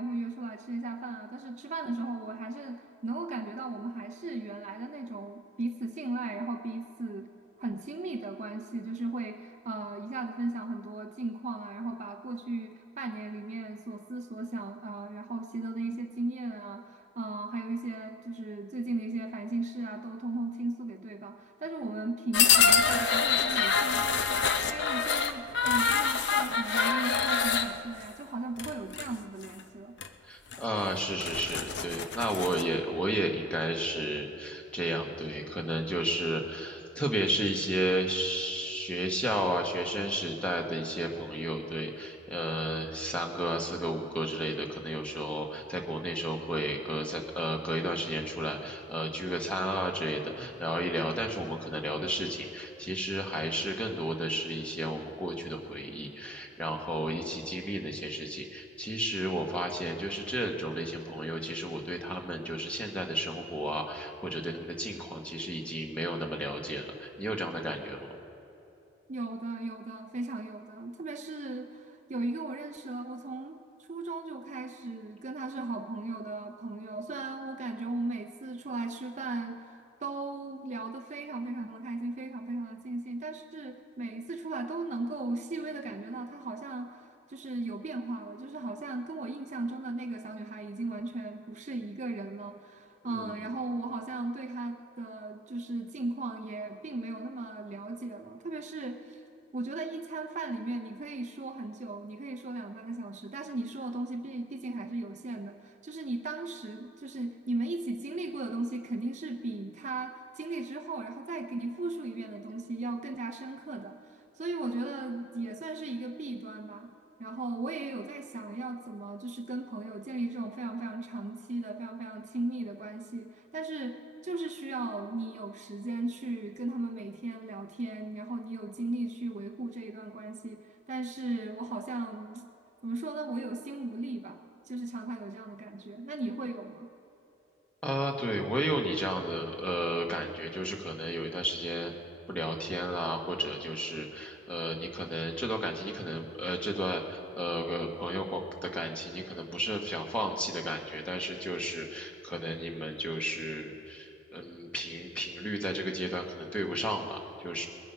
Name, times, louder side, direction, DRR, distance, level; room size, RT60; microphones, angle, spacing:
voice 1, 0.0-30.0 69.1-73.6 73.9-79.7 80.0-99.2 99.5-116.9 117.2-132.5 132.8-136.9, right 2 dB, 40° right, 6 dB, 0.5 m, -37 dB
sound 1, 22.3-27.7 28.6-29.1 29.4-29.6 30.0-30.1 30.5-30.6 31.0-32.6, left 6 dB, 70° left, 0.7 m, -26 dB
voice 2, 30.2-68.1 93.0-93.3 137.8-141.9 142.3-157.7, right 1 dB, 5° left, 2 dB, 1.1 m, -33 dB
21.0 x 9.5 x 5.6 m, 2.9 s
head